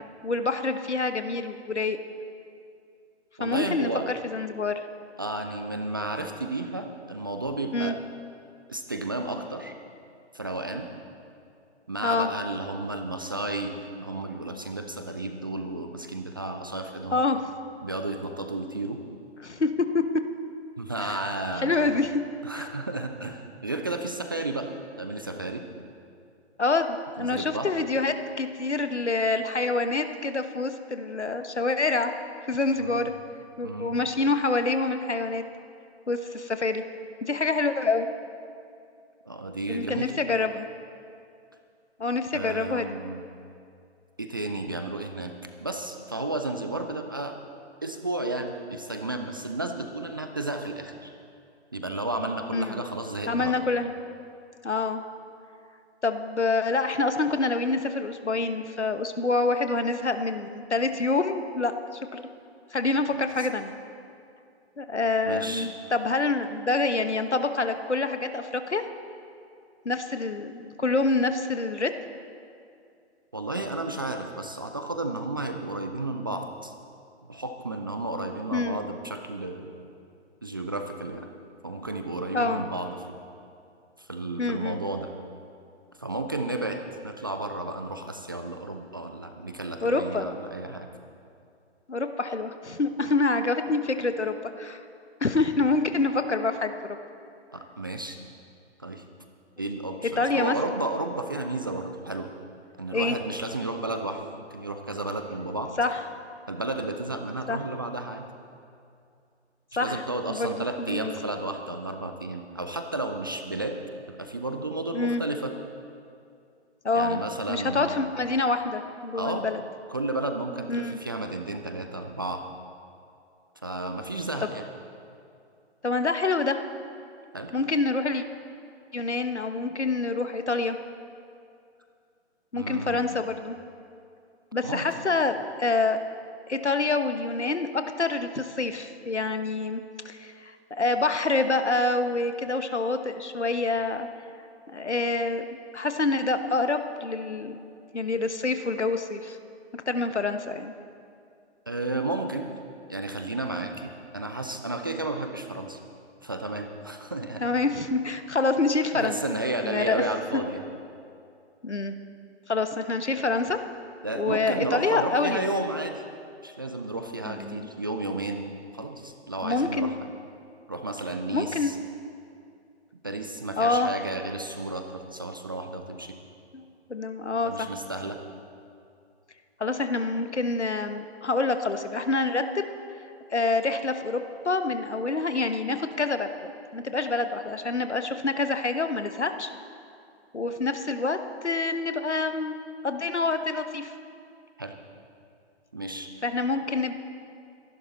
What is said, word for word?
والبحر فيها جميل ورايق، والله فممكن هو نفكر في زنزبار. آه يعني من معرفتي بيها الموضوع بيبقى امم استجمام أكتر في روقان، مع بقى اه اللي هم الماساي اللي هم بيبقوا لابسين لبس غريب دول وماسكين بتاع عصاية في ايدهم، اه بيقعدوا يتنططوا ويطيروا مع حلوة دي. غير كده في السفاري بقى، تعملي سفاري اه انا تنزلي شفت البحر. فيديوهات كتير للحيوانات كده في وسط الشوارع في مم. زنزبار، مم. وماشيين وحواليهم الحيوانات في وسط السفاري. دي حاجة حلوة قوي، اه دي دي كان نفسي ممكن. اجربها. اه نفسي اجربها دي. أم... ايه تاني بيعملوا ايه هناك؟ بس فهو زنزبار بتبقى اسبوع يعني استجمام، بس الناس بتقول انها بتزهق في الاخر، يبقى اللي هو عملنا كل حاجة امم خلاص زهقنا عملنا بقى. كلها. اه طب آه، لا احنا اصلا كنا ناويين نسافر اسبوعين، فاسبوع واحد وهنزهق من تالت يوم، لا شكرا. خلينا نفكر في حاجة خلاص تانية. ماشي. آم، طب هل ده يعني ينطبق على كل حاجات افريقيا؟ نفس ال... كلهم نفس الريتم؟ والله انا مش عارف، بس اعتقد ان هم هيبقوا قريبين من بعض بحكم ان هم قريبين من بعض امم بشكل جيوغرافيكال يعني، فممكن يبقوا قريبين من اه بعض في في ال- في امم الموضوع ده. فممكن نبعد نطلع بره بقى، نروح اسيا ولا اوروبا ولا امريكا اوروبا. اللاتينيه ولا اي حاجه. اوروبا حلوة. انا عجبتني فكرة اوروبا. احنا ممكن نفكر بقى في حاجة في اوروبا. آه ماشي. طيب ايه الاوبشنز؟ ايطاليا هو اوروبا مثلا. اوروبا فيها ميزه برضه حلوه، ان الواحد مش ايه لازم يروح بلد واحده، ممكن يروح كذا بلد جنب بعض. صح البلد اللي تزهق منها تروح اللي صح بعدها عادي. مش لازم صح تقعد اصلا برضه ثلاث ايام في بلد واحده ولا اربع ايام، او حتى لو مش بلاد تبقى في برضه مدن امم مختلفه. يعني اه مثلا مش هتقعد في مدينة واحدة جوه البلد. اه كل بلد ممكن تلف امم فيها مدينتين ثلاثه اربعه، فمفيش طب زهق يعني. طب ما ده حلو ده. حلو. ممكن نروح اليونان او ممكن نروح ايطاليا، ممكن مم. فرنسا برضو. بس ممكن. حاسة آه، ايطاليا واليونان اكتر في الصيف يعني. آه، بحر بقى وكده وشواطئ شوية. آه، حاسة ان ده اقرب لل يعني للصيف والجو الصيف اكتر من فرنسا يعني. آه ممكن. يعني خلينا معاكي، انا حاسس انا كده كده ما بحبش فرنسا، فتمام. يعني تمام. خلاص نشيل بحس ان فرنسا. هي غاليه قوي على الفاضي يعني. امم خلاص احنا نشيل فرنسا لا، ممكن نروح وايطاليا نروح او فيها اليونان. يوم عادي، مش لازم نروح فيها كتير، يوم يومين خلاص لو عايزين ممكن نروح. نروح مثلا ممكن نيس. باريس ما فيهاش اه حاجة غير الصورة، تروح تصور صورة واحدة وتمشي، قدام اه فمش صح. مستاهلة. خلاص احنا ممكن هقول لك خلاص يبقى احنا هنرتب آه، رحلة في أوروبا من أولها، يعني ناخد كذا بلد ما تبقاش بلد واحدة عشان نبقى شفنا كذا حاجة وما نزهقش، وفي نفس الوقت آه، نبقى قضينا وقت لطيف. حلو. مش فاحنا ممكن نب...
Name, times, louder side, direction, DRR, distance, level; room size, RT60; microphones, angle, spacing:
voice 1, 0.2-2.0 3.4-4.8 7.7-7.9 12.0-12.3 17.1-17.4 19.4-20.0 21.0-21.2 21.5-22.2 22.5-22.6 26.6-32.1 32.5-33.1 33.6-35.4 36.1-36.8 37.2-38.1 39.7-40.7 42.0-43.0 52.5-52.8 53.3-53.9 54.6-55.0 56.0-62.2 62.7-63.8 64.8-68.8 69.8-71.9 78.5-78.8 82.3-82.6 84.4-84.8 89.8-90.3 91.9-94.8 95.2-97.0 100.2-100.5 102.9-103.2 105.8-106.0 107.5-107.6 109.8-110.0 110.3-111.1 114.9-115.2 116.8-117.2 117.5-119.6 120.7-121.0 125.8-126.6 127.5-128.2 128.9-130.8 132.5-133.6 134.5-135.3 135.6-136.0 136.5-144.1 144.7-145.5 145.7-149.4 149.7-150.7 157.4-159.2 159.6-160.0 160.3-160.4 161.6-161.9 162.5-163.6 164.1-165.4 167.2-167.7 169.4-169.9 171.3-171.7 173.6-173.9 176.5-176.6 176.9-177.7 179.6-182.7 183.3-186.3 186.7-189.5 190.3-192.5 192.8-193.9 196.2-196.9, left 3 dB, 80° left, 8 dB, 1.2 m, -26 dB
voice 2, 3.4-4.1 5.2-8.0 8.7-9.7 10.3-10.9 11.9-17.2 17.8-19.0 20.8-22.0 22.4-24.7 25.0-25.6 27.2-27.7 32.8-33.1 33.6-34.0 39.3-40.1 42.3-43.3 44.2-45.3 45.6-47.4 47.8-51.1 51.7-53.6 65.2-65.9 73.3-76.7 77.2-79.7 80.4-81.3 81.6-83.2 84.0-85.1 86.0-90.9 97.5-98.2 98.8-99.0 99.6-102.3 102.8-105.7 106.5-108.2 109.7-113.8 114.1-115.5 116.9-118.0 119.1-119.5 119.9-122.4 123.6-124.7 127.3-127.5 132.5-133.1 134.6-135.1 151.7-152.5 152.9-155.8 156.2-157.5 158.9-160.7 164.0-166.0 166.4-170.1 170.7-171.8 173.0-176.1 177.5-178.2 194.6-194.8 195.7-196.1, right 2 dB, 20° right, 5 dB, 0.4 m, -32 dB
24.0 x 11.0 x 4.1 m, 2.4 s
figure-of-eight pair, 130°, 34 cm